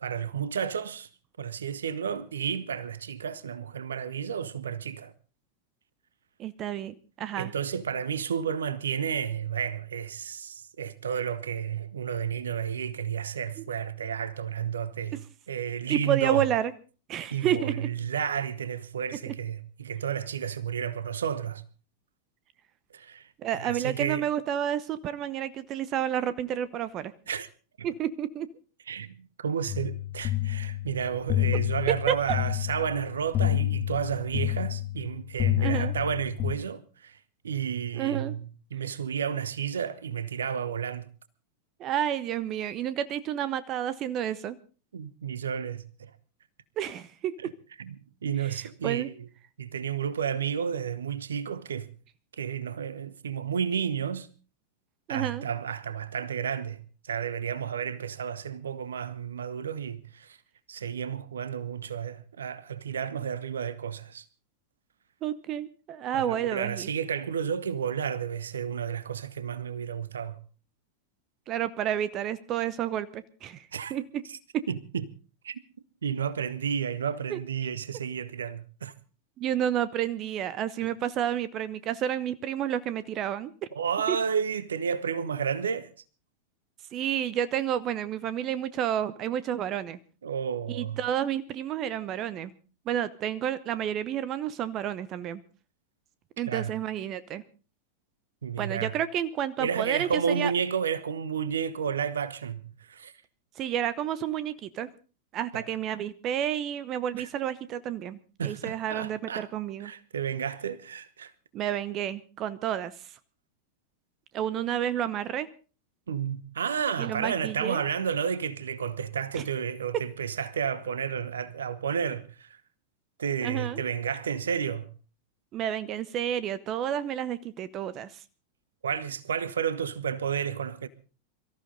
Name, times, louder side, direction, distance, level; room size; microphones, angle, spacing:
voice 1, 0.0-1.1 1.4-5.1 7.4-15.2 15.5-16.5 17.3-21.6 22.9-24.2 27.3-27.5 27.8-27.9 28.9-37.2 37.4-38.5 38.7-41.1 44.9-46.1 47.4-47.5 47.8-47.9 48.2-49.3 49.6-51.9 52.4-54.3 55.1-60.4 60.7-64.2 66.2-70.4 73.7-73.9 74.3-74.4 74.7-75.0 75.4-75.6 76.0-78.9 80.8-80.9 83.7-85.9 90.2-91.0 96.5-96.7 98.4-98.9 99.6-103.1 105.5-105.7 107.2-107.3 108.4-109.5 109.8-111.3 116.1-122.6 123.2-124.9 128.8-130.9, right 7 dB, 65° right, 1.0 m, -31 dB
voice 2, 6.4-7.5 15.9-16.7 17.1-17.9 19.3-19.4 23.4-27.1 27.8-28.5 31.5-31.6 32.1-32.2 35.6-35.9 37.9-38.3 41.8-44.6 46.8-47.5 48.4-49.1 55.1-55.4 65.2-66.9 71.5-74.2 74.5-74.6 77.3-77.4 79.4-83.5 84.1-84.2 86.9-90.0 90.7-92.5 92.9-95.4 96.4-97.4 98.6-100.5 103.6-104.9 105.3-109.9 111.5-113.1 114.3-115.5 117.0-117.8 119.3-119.4 123.4-123.8 125.5-128.2, right 10 dB, 35° right, 0.9 m, -30 dB
sound 1, 29.7-36.5, left 14 dB, 35° left, 2.7 m, -29 dB
24.0 x 14.0 x 3.9 m
figure-of-eight pair, 90°, 0 cm